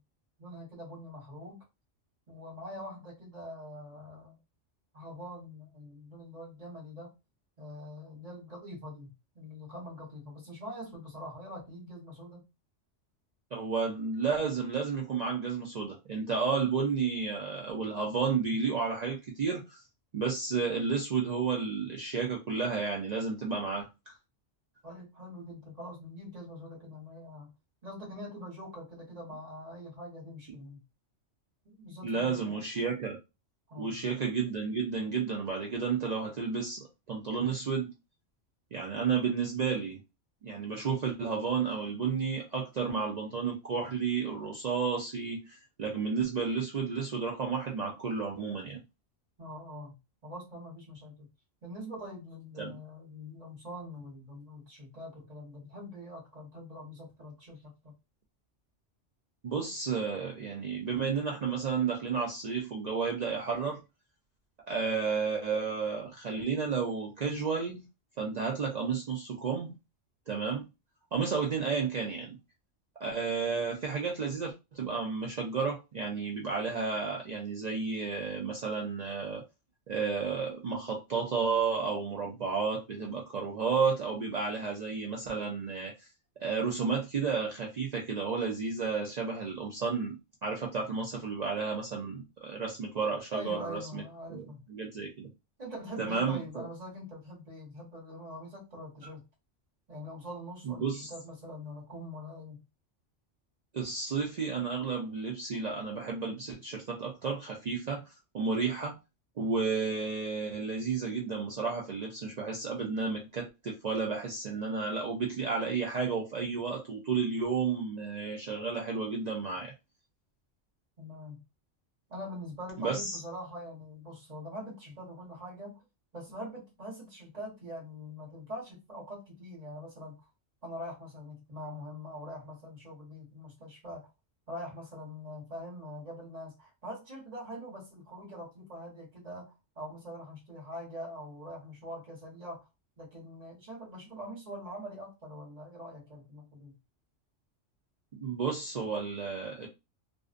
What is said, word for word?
لونها كده بني محروق. ومعايا واحدة كده هافان، اللون اللي هو الجملي ده، آه، اللي هي القطيفة دي، الخامة القطيفة. بس مش معايا أسود بصراحة، إيه رأيك تجيب جزمة سودا؟ هو لازم لازم يكون معاك جزمة سودا. انت اه البني آه، والهافان بيليقوا على حاجات كتير، بس آه، الاسود هو ال- الشياكة كلها، يعني لازم تبقى معاك. طيب حلو جدا، خلاص نجيب جزمة سودا كده. ما هي قصدك إن هي تبقى جوكر كده كده مع أي حاجة تمشي يعني، بالذات في لازم، ال وشياكة آه. وشياكة جدا جدا جدا. وبعد كده انت لو هتلبس بنطلون اسود، يعني انا بالنسبة لي يعني بشوف الهافان او البني اكتر مع البنطلون الكحلي الرصاصي. لكن بالنسبة للاسود، الاسود رقم واحد مع الكل عموما يعني. اه اه، خلاص تمام مفيش مشاكل. بالنسبة طيب تمام. لل- للقمصان وال- والتيشيرتات والكلام ده، بتحب ايه أكتر؟ بتحب القميص أكتر ولا التيشيرت أكتر؟ بص آه، يعني بما اننا احنا مثلا داخلين على الصيف والجو هيبدأ يحرر، آه خلينا لو كاجوال، فانت هات لك قميص نص كم. تمام. قميص او اتنين ايا كان يعني. آه في حاجات لذيذة بتبقى مشجرة، يعني بيبقى عليها يعني زي آه، مثلا آه آه، مخططة او مربعات، بتبقى كاروهات، او بيبقى عليها زي مثلا آه، آه، رسومات كده خفيفة كده، هو لذيذة شبه القمصان، عارفها بتاعت المصيف اللي بيبقى عليها مثلا رسمة ورق شجر، أيوه رسمة أيوه عارفها. حاجات زي كده. أنت بتحب ايه تمام. طيب؟ أنا بسألك أنت بتحب ايه؟ بتحب القميص أكتر ولا التيشيرت؟ يعني قمصان النص ولا التيشيرتات بص، مثلا ولا كم ولا ايه؟ الصيفي انا اغلب لبسي، لا انا بحب البس التيشيرتات اكتر، خفيفة ومريحة ولذيذة جدا بصراحة في اللبس. مش بحس ابدا ان انا متكتف، ولا بحس ان انا لا، وبتليق على اي حاجة وفي اي وقت وطول اليوم، آه، شغالة حلوة جدا معايا. تمام. انا بالنسبه لي طيب بس بصراحه يعني، بص، انا بحب التيشيرتات وكل حاجه، بس بحب بحس التيشيرتات يعني ما تنفعش في اوقات كتير. يعني مثلا انا رايح مثلا اجتماع مهم، او رايح مثلا شغلي في المستشفى، رايح مثلا فاهم قابل ناس، بحس التيشيرت ده حلو بس الخروجه لطيفه هاديه كده، او مثلا رايح اشتري حاجه او رايح مشوار كده سريع. لكن شايف بشوف القميص هو اللي عملي اكتر، ولا ايه رايك يعني في النقطه دي؟ بص هو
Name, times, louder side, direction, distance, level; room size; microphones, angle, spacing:
voice 1, 0.4-1.6 2.3-4.4 4.9-7.1 7.6-12.4 24.8-27.5 27.8-30.8 31.8-32.9 33.7-34.0 49.4-49.9 50.2-51.3 51.6-57.9 93.3-94.6 95.6-99.2 99.9-102.6 121.0-121.4 122.1-125.8 126.1-130.3 130.6-134.1 134.5-142.6 143.0-146.7, equal, 35° right, 1.0 m, -44 dB
voice 2, 13.5-19.8 20.1-24.1 32.0-33.2 33.8-37.9 38.7-40.0 40.4-48.8 52.6-52.8 59.4-63.8 64.7-67.8 68.2-69.8 70.3-70.7 71.1-72.4 73.0-79.4 79.9-86.1 86.4-90.2 90.4-94.0 94.3-95.3 96.0-96.6 100.6-101.1 103.7-109.0 109.4-119.7 122.8-123.2 148.1-149.7, right 5 dB, 60° right, 0.4 m, -32 dB
2.5 x 2.1 x 2.4 m
omnidirectional pair, 1.2 m